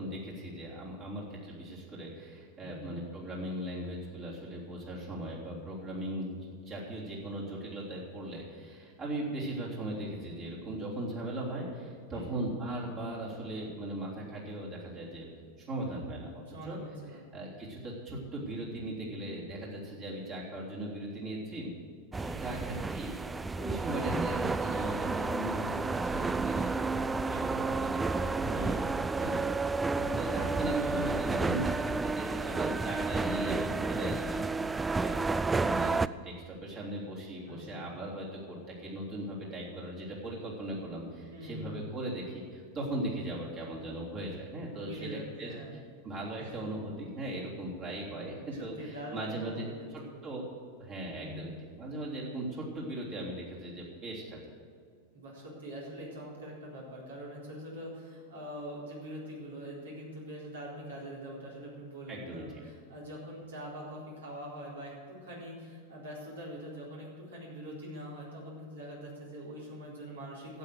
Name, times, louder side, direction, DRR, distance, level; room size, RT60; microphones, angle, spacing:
voice 1, 0.0-6.3 6.6-15.3 15.6-16.8 17.3-21.7 22.4-23.1 23.5-28.8 29.2-36.0 36.2-45.8 46.0-49.7 50.2-50.5 50.8-54.4 62.1-62.5, right 1 dB, 30° right, -5 dB, 3.5 m, -38 dB
voice 2, 2.6-2.9 12.1-12.4 16.5-17.2 22.2-22.5 28.5-29.0 33.9-34.2 37.5-37.8 41.3-41.7 44.8-45.7 46.4-46.5 48.6-50.1 51.2-51.5 55.1-70.6, equal, 65° right, -4 dB, 4.1 m, -44 dB
sound 1, 22.1-36.1, right 3 dB, 10° right, 0.3 m, -31 dB
12.0 x 8.4 x 8.0 m, 2.1 s
figure-of-eight pair, 90°, 0 cm